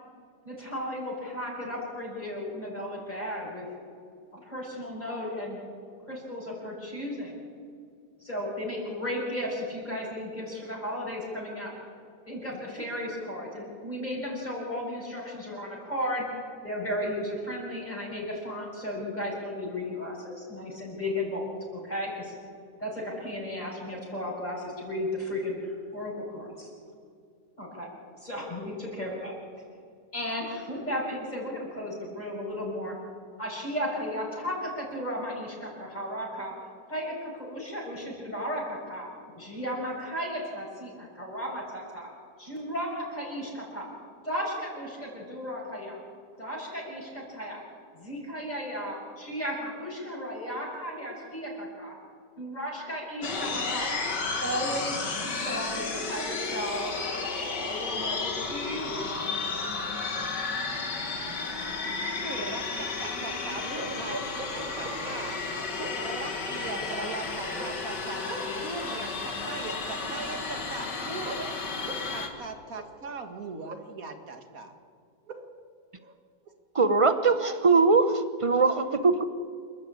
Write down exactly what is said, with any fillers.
Natalie will pack it up for you in a velvet bag with a personal note and crystals of her choosing. So they make great gifts if you guys need gifts for the holidays coming up. Think of the fairies cards. And we made them so all the instructions are on a card. They're very user-friendly, and I made the font so you guys don't need reading glasses. Nice and big and bold, okay? Because that's like a pain in the ass when you have to pull out glasses to read the freaking oracle cards. Okay, so we took care of that. And with that being said, we're going to close the room a little more. Ashiaka yataka katurama ishkaka haraka, hayaka usha ushitunaraka, jiamakaya tasi akaramatata, jurama kaishkata, dashka ushka kadurakaya, dashka ishkataya, zikaya, chiama ushka rayaka yastiakaka, durashka ishkata, always sorry for yourself. Roto,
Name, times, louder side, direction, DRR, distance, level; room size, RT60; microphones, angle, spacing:
voice 1, 0.4-3.7 4.4-5.6 6.1-7.4 8.2-11.7 12.3-16.2 16.6-22.3 22.8-26.7 27.6-27.9 28.2-29.3 30.1-32.9 33.4-36.5 36.9-39.1 39.3-42.1 42.4-43.9 44.2-46.0 46.4-47.6 47.9-51.9 52.4-53.9 54.4-57.1 57.6-59.4, equal, 25° left, -5 dB, 6.4 m, -34 dB
sound 1, 53.2-72.3, left 4 dB, 75° left, 2.6 m, -33 dB
voice 2, 62.2-65.4 65.8-74.7 75.3-75.5 76.0-76.2 76.5-76.6, right 3 dB, 50° right, 6 dB, 2.2 m, -39 dB
voice 3, 76.7-79.2, right 4 dB, 35° right, 9 dB, 0.5 m, -22 dB
28.5 x 12.5 x 8.7 m, 2.4 s
omnidirectional pair, 1.9 m